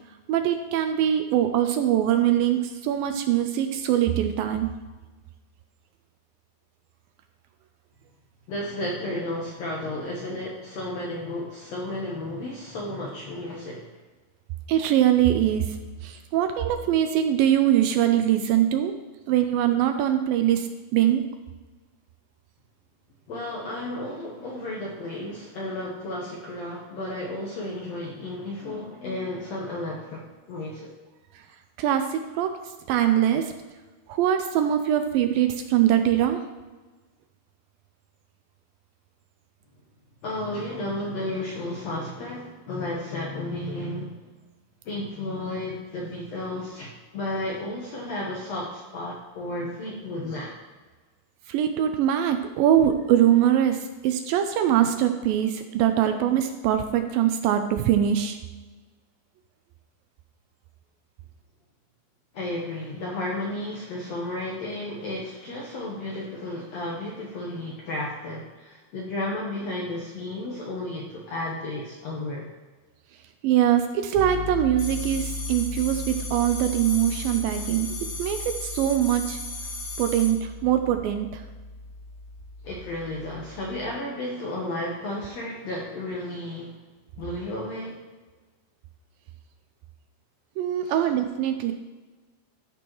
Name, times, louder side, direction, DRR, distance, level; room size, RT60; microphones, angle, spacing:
voice 1, 0.3-4.7 14.7-19.0 19.3-21.2 31.8-32.6 32.9-33.5 34.1-36.4 51.5-58.4 73.4-79.4 80.0-81.4 90.6-91.7, right 11 dB, 80° right, 7 dB, 2.2 m, -22 dB
voice 2, 8.5-13.9 23.3-30.2 30.5-30.9 40.2-44.3 44.8-50.5 62.3-72.5 82.6-86.8 87.2-87.9 90.8-91.0, left 1 dB, 70° left, -3 dB, 1.6 m, -33 dB
sound 1, 74.1-84.0, left 2 dB, 20° left, 2.0 m, -37 dB
sound 2, 74.8-80.3, left 3 dB, 85° left, 4.4 m, -36 dB
13.5 x 6.2 x 3.0 m, 1.3 s
omnidirectional pair, 4.4 m